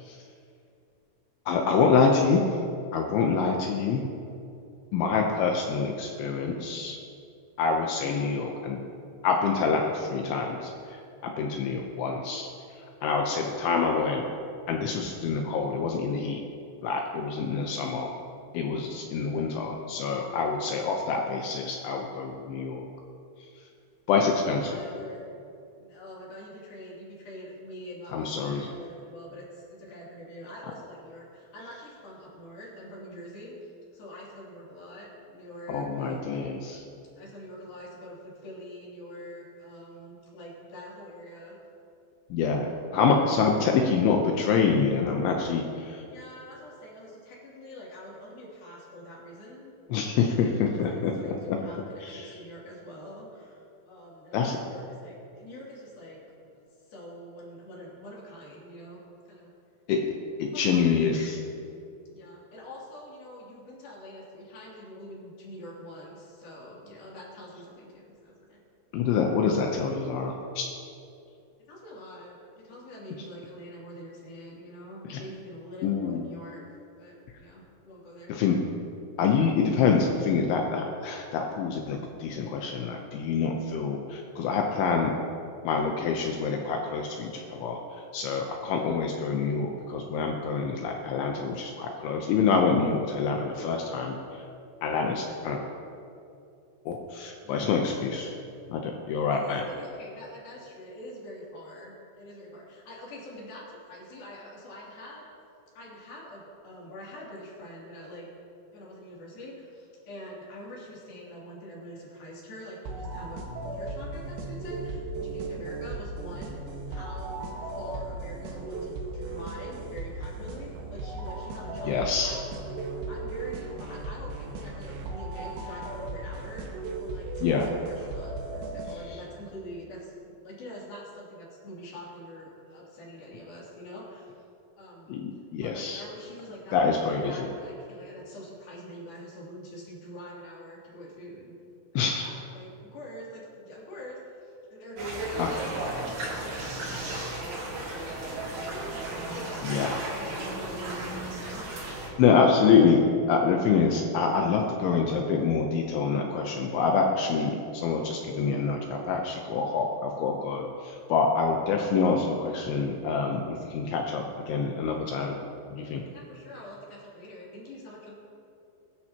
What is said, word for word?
I, I won't lie to you. I won't lie to you. My personal experience, I would say New York. And I've been to Atlanta three times. I've been to New York once. And I would say the time I went, and this was in the cold, it wasn't in the heat. Like, it wasn't in the summer. It was in the winter. So I would say off that basis, I would go New York. But it's expensive. Oh my God, you betrayed, you betrayed me and my I'm sorry. Well, but it's it's okay, I forgive you. I also like New York. I'm actually from up north. I'm from New Jersey, so I used to go to New York a lot. New Oh York. my Um, days. I used to go to New York a lot. I used to go to like Philly, New York, um, like that whole area. Yeah. I'm, so I'm technically not betraying you, and I'm actually. Yeah, that's what I was saying. So technically, like I would, I'll give you a pass for that reason, just because like it's like you have connections to New York as well. Um, and That's also New York is like New York is just like so one one of one of a kind, you know. It's kind of it. It fun genuinely vibe. is. Yeah, and also you know you've been to Atlanta three times and you've only been to New York once, so you know that tells me something too. So it's okay. What does that? What does that tell you, Zara? It tells me a lot. It tells me that maybe you like Atlanta more than you're saying, you know, maybe even a little more than New Ooh. York, but you know we won't go The there. thing, are you? It depends. The thing is that that that pulls in a decent question. Like, do you not feel? Because I plan my locations where they're quite close to each other, so I can't always go New York because where I'm going is like Atlanta, which is quite close. Even though I went New York to Atlanta the first time, Atlanta's kind of, well, but it's no excuse. I don't. You're right. It is. I, It is okay. That, that that is true. It is very far. It is very far. I okay. So did that surprise you? I uh, so I had, I have a um or I had a British friend when I like when I was in university, and I remember she was saying that one thing that really surprised her, like even just kind of a culture shock, I guess you could say, when she came to America was one how far Americans are willing to to drive very passionately. Like she like she found a joke about how she was like I'm very I, I'm okay. I'm like completely okay with driving for over an hour when like it's close yeah. to a restaurant, for example. Like that's completely that's like you know it's not something that's would be shocking or upsetting to any of us, you know. Um, but like I Yes. remember she was like that That was is one quite part where different. like hey like that's so surprising that you guys are so willing to just like, drive an hour to go get food. And I was like like of course like yeah, of course. And everybody was like Uh, yeah yeah yeah like that's that's how we are here in America. yeah. No, absolutely. Uh, the thing is, I, I'd love to go into a bit more detail on that question, but I've actually, someone's just given me a nudge. I've actually got to hop, I've got to go. But I will definitely answer the question um, if we can catch up again another time. What do you think? Yeah, for sure. I would love to catch up later. Thank you so much for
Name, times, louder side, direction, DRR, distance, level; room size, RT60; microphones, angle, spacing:
voice 1, 1.5-2.6 2.9-4.0 4.9-7.0 7.6-8.8 9.2-12.5 12.7-14.2 14.7-16.4 16.8-18.1 18.5-22.9 24.1-24.7 28.1-28.7 35.7-36.8 42.3-46.0 49.9-51.6 52.0-52.3 54.3-54.6 59.9-60.0 60.6-61.4 68.9-70.7 75.1-75.2 75.8-76.3 78.3-78.6 79.2-85.1 85.6-94.4 94.8-95.6 96.9-98.3 98.7-99.6 121.9-122.4 127.4-127.7 135.1-136.0 136.7-137.5 141.9-142.2 145.4-145.5 149.6-149.9 152.2-153.0 153.3-165.4 165.7-166.0, left 5 dB, 80° left, 1 dB, 3.0 m, -26 dB
voice 2, 17.4-17.7 18.8-19.1 24.6-25.2 25.8-36.5 37.2-41.6 42.6-42.7 43.5-43.9 46.1-49.8 50.0-59.0 59.3-59.5 60.5-61.2 62.1-68.6 71.7-72.4 72.6-76.6 77.0-78.3 97.4-97.8 99.3-105.3 105.7-108.3 108.7-122.4 123.1-134.3 134.8-135.2 135.6-136.9 137.2-141.5 141.9-147.6 148.0-151.3 151.9-152.4 166.1-168.1, left 1 dB, 50° left, -5 dB, 4.3 m, -45 dB
sound 1, 112.9-129.4, right 2 dB, 70° right, 3.6 m, -36 dB
sound 2, 145.0-152.1, right 1 dB, 55° right, 5.3 m, -34 dB
21.0 x 13.5 x 2.9 m, 2.6 s
omnidirectional pair, 5.8 m